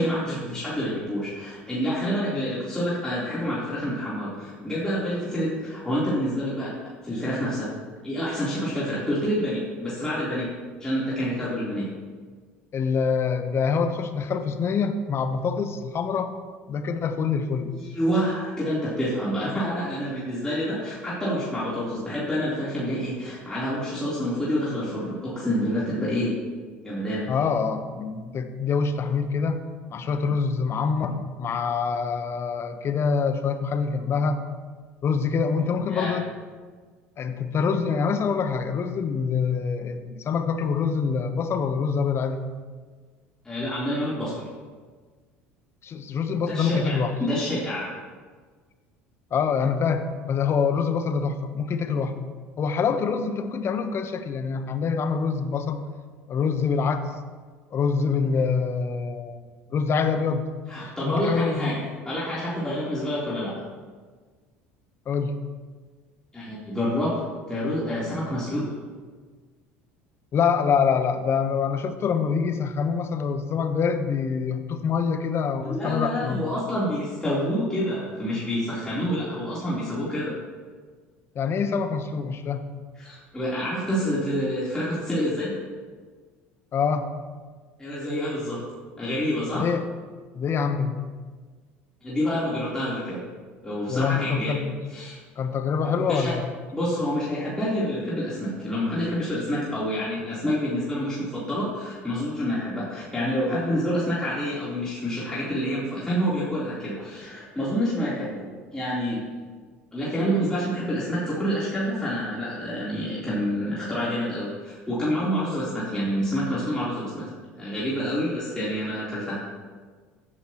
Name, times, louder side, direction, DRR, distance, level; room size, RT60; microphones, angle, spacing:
voice 1, 0.0-6.7 7.0-7.7 8.0-11.9 17.7-26.4 26.8-27.3 30.2-30.3 35.9-36.1 43.4-44.5 46.5-47.9 60.7-63.6 66.3-67.2 67.5-68.7 75.6-80.4 83.0-85.6 87.8-88.6 89.0-89.7 92.0-93.3 93.6-94.6 94.9-95.2 96.1-96.3 96.7-109.3 109.9-117.2 117.6-119.5, equal, 10° left, -9 dB, 3.8 m, -28 dB
voice 2, 12.7-16.3 16.7-17.8 27.3-29.6 29.9-34.4 35.0-36.3 37.2-42.4 45.8-47.1 49.3-52.3 52.6-55.8 56.3-57.1 57.7-60.4 61.0-61.8 65.1-65.4 70.3-76.5 81.3-82.6 86.7-87.1 89.5-89.8 90.3-91.0 93.9-94.7 95.4-96.5, left 5 dB, 40° left, 9 dB, 1.1 m, -25 dB
15.5 x 10.5 x 3.1 m, 1.5 s
hypercardioid pair, 70°, 7 cm